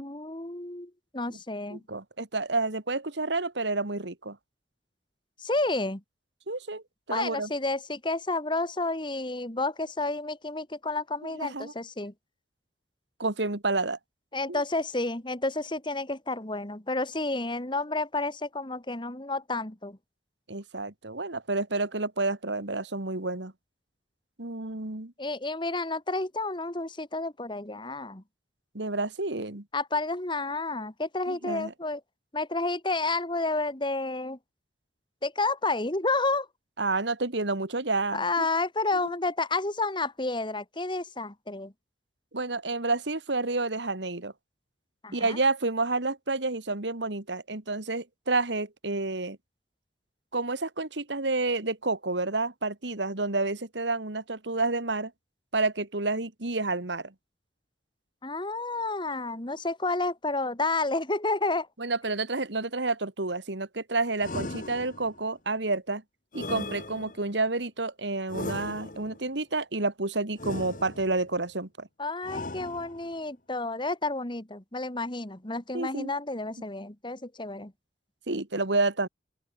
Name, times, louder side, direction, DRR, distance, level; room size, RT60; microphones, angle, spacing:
voice 1, 0.0-1.8 5.4-6.0 7.1-12.1 14.3-20.0 25.2-28.2 29.7-32.0 32.3-34.4 35.2-36.5 38.1-41.7 45.0-45.4 58.2-61.7 72.0-77.7, left 2 dB, 25° left, 2.2 m, -30 dB
voice 2, 1.7-4.4 6.5-6.8 7.1-7.5 11.2-11.7 13.2-14.0 14.5-14.6 20.5-23.5 24.4-25.1 28.7-29.6 31.3-31.7 36.8-38.5 42.3-44.3 45.1-49.4 50.3-55.1 55.5-57.1 61.8-66.0 66.3-71.9 75.7-76.1 78.3-79.1, right 3 dB, 75° right, 2.3 m, -29 dB
sound 1, 64.2-65.3 66.3-67.4 68.3-69.3 70.4-71.3 72.2-73.2, left 2 dB, 45° left, 2.9 m, -38 dB
open air
head